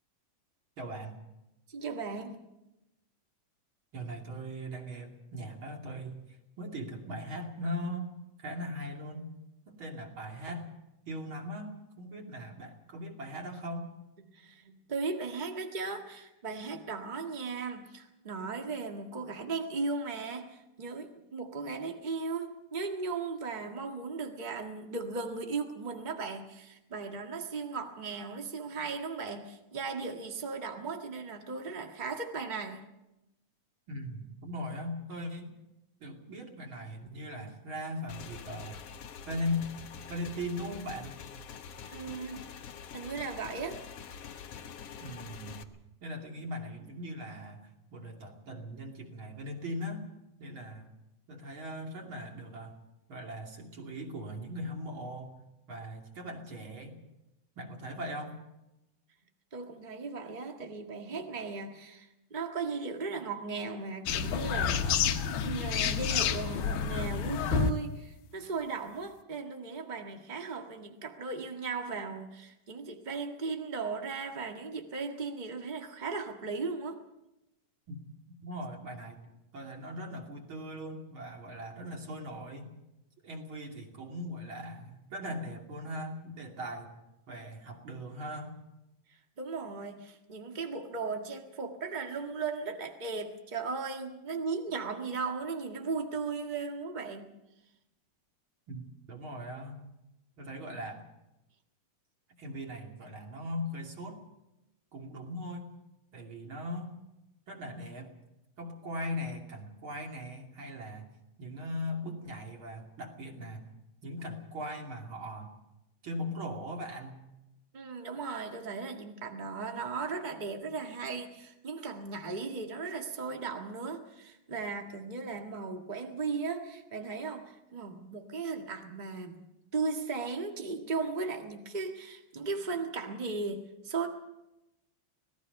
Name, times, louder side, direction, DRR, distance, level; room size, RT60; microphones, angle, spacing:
voice 1, 0.8-1.2 3.9-6.2 6.6-8.1 8.4-9.3 9.7-10.7 11.1-13.9 33.9-35.5 36.0-38.8 39.3-39.6 40.1-41.2 45.0-45.7 46.0-50.1 50.4-50.9 51.3-52.8 53.1-55.4 55.7-57.0 57.6-58.4 77.9-78.0 78.3-82.7 83.2-86.9 87.3-88.5 98.7-99.8 100.4-101.0 102.4-104.2 104.9-105.7 106.1-107.0 107.5-108.1 108.6-111.1 111.4-113.7 114.0-115.6 116.0-117.3, equal, 35° right, 2 dB, 3.1 m, -39 dB
voice 2, 1.7-2.4 14.3-32.8 41.9-42.4 42.9-43.8 59.5-77.0 89.4-97.3 117.7-129.5 129.7-134.1, right 4 dB, 55° right, 3 dB, 0.5 m, -37 dB
Motorcycle / Engine, 38.1-45.6, left 7 dB, 65° left, 1.6 m, -46 dB
sound 1, 64.1-67.7, left 7 dB, 85° left, 3.0 m, -29 dB
26.0 x 18.5 x 5.4 m, 0.94 s
omnidirectional pair, 4.1 m